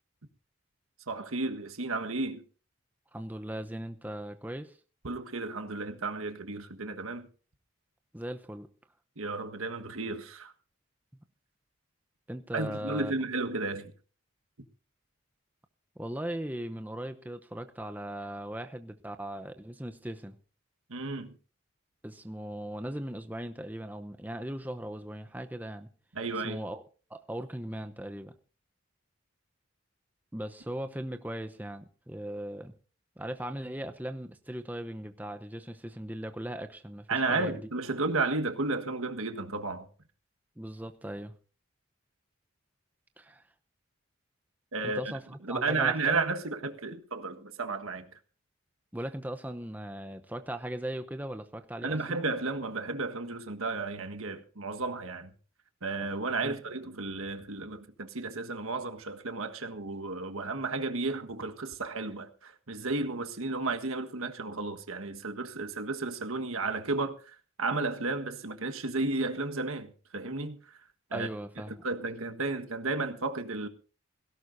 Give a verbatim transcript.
صباح الخير ياسين، عامل ايه؟ الحمد لله يا زين، انت كويس؟ كله بخير الحمد لله. انت عامل ايه يا كبير؟ الدنيا تمام؟ زي الفل. يا رب دايما بخير. انت. عايز تقول لي فيلم حلو كده يا اخي. والله من قريب كده اتفرجت على واحد بتاع جيسون ستيسن. امم. اسمه نازل من اسبوعين تقريبا، او يعني اديله شهر او اسبوعين حاجه كده يعني. ايوه ايوه. اسمه اوركينج مان تقريبا. بس هو فيلم كويس يعني. اه، عارف عامل ايه افلام ستيريوتايبنج بتاعت جيسون ستيسن دي اللي هي كلها اكشن انا مفيش حاجه عارف انت جديده. مش هتقول لي عليه، ده كل افلامه جامده جدا طبعا. بالظبط ايوه. انت آه. اصلا اتفرجت طب على انا حاجه عن انا عن شبهه؟ نفسي بحب. اتفضل بسامعك معاك. بقول لك انت اصلا اه، اتفرجت على حاجه زيه كده ولا اتفرجت عليه انا بحب اصلا؟ افلام بحب افلام جونسون ده، يعني جاب معظمها يعني. آه، وانا عارف طريقته في ال- في ال- في التمثيل اساسا، ومعظم مش افلامه اكشن و- واهم حاجه بيحبك القصه حلوه. مش زي الممثلين اللي هم عايزين يعملوا فيلم اكشن وخلاص. يعني سيلفستر سيلفستر السالوني على كبر عمل افلام بس ما كانتش زي افلام زمان، فاهمني؟ آه، ايوه كانت فاهم. كان كان دايما كان دايما فاقد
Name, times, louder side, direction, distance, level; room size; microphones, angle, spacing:
voice 1, 1.1-2.4 5.0-7.3 9.2-10.5 12.5-13.9 20.9-21.3 26.1-26.6 37.1-39.9 44.7-45.0 45.4-48.1 51.8-55.3 55.8-70.8 71.1-71.3 71.7-73.7, right 3 dB, 90° right, 1.5 m, -33 dB
voice 2, 3.1-4.8 8.1-8.7 12.3-13.1 16.0-20.3 22.0-25.9 26.4-26.8 27.1-28.3 30.3-32.7 33.2-37.6 40.6-41.3 43.2-43.4 44.8-46.2 48.9-52.2 56.4-56.6 71.1-71.8, right 1 dB, 10° right, 0.8 m, -38 dB
17.5 x 17.0 x 2.7 m
head